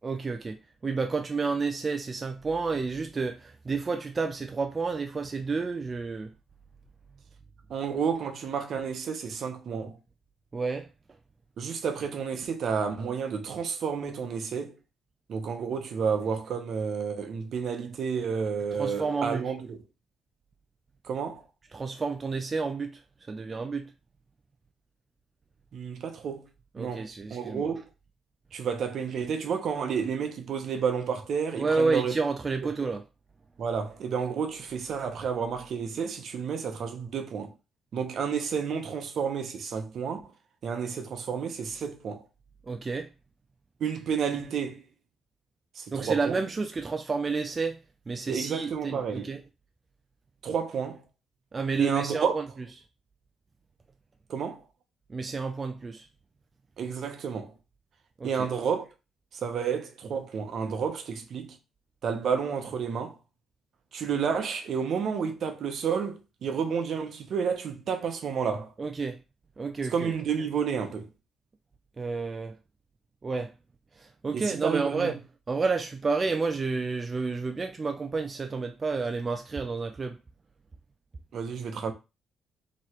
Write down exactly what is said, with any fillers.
Ok, ok. Oui, bah quand tu mets un essai, c'est cinq points, et juste, euh, des fois tu tapes, c'est trois points, des fois c'est deux. Je... En gros, quand tu marques un essai, c'est cinq points. Ouais. Juste après ton essai, tu as moyen de transformer ton essai. Donc en gros, tu vas avoir comme euh, une pénalité euh, Transforme en à but. l'endroit. Comment? Tu transformes ton essai en but. Ça devient un but. Hmm, pas trop. Ok, Non. c'est- En excuse-moi. gros, tu vas taper une pénalité. Tu vois, quand les, les mecs ils posent les ballons par terre, ils Ouais, prennent ouais, il leur tire essai. entre les poteaux là. Voilà. Et bien en gros, tu fais ça après avoir marqué l'essai. Si tu le mets, ça te rajoute deux points. Donc un essai non transformé, c'est cinq points. Et un essai transformé, c'est sept points. Ok. Une pénalité, c'est Donc c'est trois la même points. chose que transformer l'essai, mais c'est C'est si exactement t'es... Ok. pareil. Trois points. Ah, mais, Et le... mais un c'est un point de drop, plus. comment? Mais c'est un point de plus. Exactement. Et Ok. un drop, ça va être trois points. Un drop, je t'explique. Tu as le ballon entre les mains, tu le lâches, et au moment où il tape le sol, il rebondit un petit peu, et là, tu le tapes à ce moment-là. Ok. Ok, C'est ok, comme une ok. demi-volée un peu. Euh... Ouais. Ok, Et si tu non mais en vrai, arrives en vrai là je suis paré et moi je, je veux, je veux bien que tu m'accompagnes si ça t'embête pas à aller m'inscrire dans un club. à... Vas-y, je vais te rappeler.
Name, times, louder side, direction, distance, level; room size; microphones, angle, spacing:
voice 1, 0.0-6.3 10.5-10.9 18.7-19.4 21.7-23.0 23.3-23.9 26.8-27.7 31.6-33.0 42.7-43.1 45.9-47.8 48.1-49.4 51.5-52.4 55.1-56.1 58.2-58.3 68.8-69.2 69.6-70.1 72.0-72.6 73.2-73.5 74.0-75.2 75.5-80.2, right 4 dB, 30° right, 0.4 m, -30 dB
voice 2, 7.7-10.0 11.6-14.8 15.3-19.8 21.0-21.3 25.7-26.5 26.8-27.8 28.5-32.1 33.6-37.5 37.9-40.3 40.6-42.2 43.8-44.8 45.8-46.4 48.3-49.3 50.4-51.0 51.8-52.4 54.3-54.6 56.8-57.5 58.2-58.8 59.3-61.6 62.0-63.2 63.9-68.7 69.9-71.1 74.3-75.1 81.3-81.9, right 6 dB, 65° right, 0.8 m, -30 dB
3.0 x 2.9 x 4.4 m
cardioid pair, 90°, 0 cm